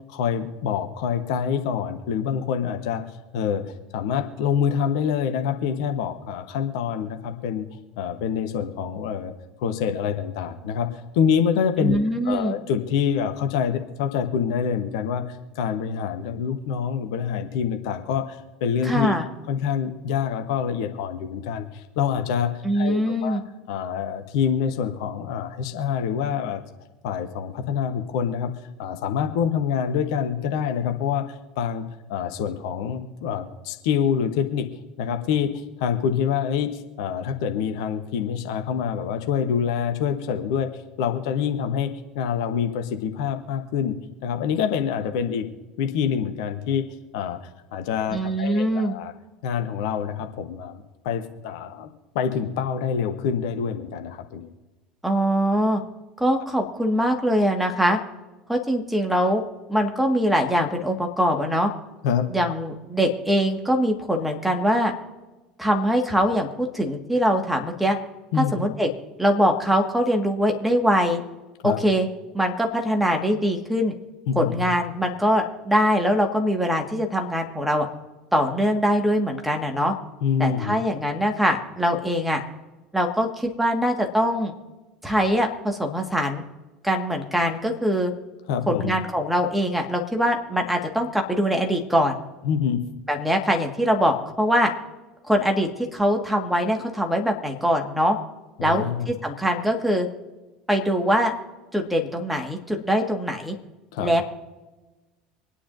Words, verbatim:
คอยบอกคอยไกด์ก่อน หรือบางคนอาจจะ เอ่อ สามารถลงมือทำได้เลยนะครับ เพียงแค่บอก อ่า ขั้นตอนนะครับ เป็น เอ่อ เป็นในส่วนของ เอ่อ process อะไรต่าง ๆ นะครับ ตรงนี้มันก็จะเอป็น เอ่อ ืม จุดที่ เอ่อ เข้าใจ ด เข้าใจคุณได้เลยเหมือนกันว่า การบริหารกับลูกน้อง หรือบริหารทีมต่าง ๆ ก็เป็นเรื่อคงท่ี่ะ ค่อนข้างยาก แล้วก็ละเอียดอ่อนอยู่เหมือนกัน เราอาจจะอืให้แบบว่า ม อ่า ทีมในส่วนของ อ่า เอช อาร์ หรือว่า อ่า ฝ่ายของพัฒนาบุคคลนะครับ อ่า สามารถร่วมทำงานด้วยกันก็ได้นะครับ เพราะว่าบาง อ่า ส่วนของ อ่า สกิล หรือเทคนิคนะครับ ที่ทางคุณคิดว่า เฮ้ย อ่า ถ้าเกิดมีทางทีม เอช อาร์ เข้ามาแบบว่าช่วยดูแล ช่วยเสริมด้วย เราก็จะยิ่งทำให้งานเรามีประสิทธิภาพมากขึ้นนะครับ อันนี้ก็เป็น อาจจะเป็นอีกวิธีหนึ่งเหมือนกันที่ อ่า อาจจะอืทำให้ อ่ม า งานของเรานะครับผม อ่า ไป ส อ่า ไปถึงเป้าได้เร็วขึ้นได้ด้วยเหมือนกันนะครับตรงนี้ อ๋อ ก็ครับ ขอบคุณมากเลยอะนะคะ เพราะจริง ๆ แล้วมันก็มีหลายอย่างเป็นองค์ประกอบอะเนาะ ครับ อย่างเด็กเองก็มีผลเหมือนกันว่า ทำให้เขา อย่างพูดถึงที่เราถามเมื่อกี้ ถ้าสมมุติอืม เด็กเราบอกเขา เขาเรียนรู้ไว้ ได้ไว โครอเัค บ มันก็พัฒนาได้ดีขึ้น ผลอืม งานมันก็ได้ แล้วเราก็มีเวลาที่จะทำงานของเราอะต่อเนื่องได้ด้วยเหมือนกันอะเนาะ อืแต่ถ้าอย่างม งั้นน่ะค่ะ เราเองอะ เราก็คิดว่าน่าจะต้องใช้อะผสมผสานกันเหมือนกัน ก็คือครับผลงานม ของเราเองอะ เราคิดว่ามันอาจจะต้องกลับไปดูในอดีตก่อน อือฮึ แบบเนี้ยค่ะ อย่างที่เราบอก เพราะว่าคนอดีตที่เขาทำไว้เนี่ย เขาทำไว้แบบไหนก่อนเนาะ อแล้วที่า สำคัญก็คือไปดูว่าจุดเด่นตรงไหน จุดด้อยตรงไหน ครัแลบ ้ว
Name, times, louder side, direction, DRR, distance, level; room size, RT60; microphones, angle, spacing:
voice 1, 0.1-3.0 3.3-3.6 3.9-7.7 8.0-9.3 9.6-10.9 11.1-12.0 12.2-19.1 19.5-23.4 23.7-26.6 27.0-28.5 28.8-31.8 32.1-34.7 35.0-40.7 41.0-44.0 44.2-45.5 45.8-46.9 47.1-47.4 47.7-49.1 49.4-51.9 52.1-54.5 62.0-62.3 68.3-68.7 71.6-71.8 74.3-74.6 80.2-80.8 88.5-88.9 92.4-92.8 98.6-99.1 103.9-104.1, left 7 dB, 60° left, 6 dB, 1.2 m, -26 dB
voice 2, 11.8-12.5 18.8-19.2 22.6-23.4 48.1-48.9 55.0-55.8 56.2-58.0 58.5-59.4 59.7-61.7 62.3-64.9 65.6-68.0 68.4-68.9 69.2-71.2 71.6-72.1 72.3-73.9 74.4-77.9 78.3-79.9 80.4-82.4 82.9-84.5 85.0-86.4 86.8-88.1 88.7-92.2 93.1-94.7 95.3-98.2 98.6-100.1 100.7-101.3 101.7-103.5 104.0-104.2, equal, 5° right, 2 dB, 1.9 m, -22 dB
25.5 x 9.9 x 2.7 m, 1.1 s
figure-of-eight pair, 70°, 3 cm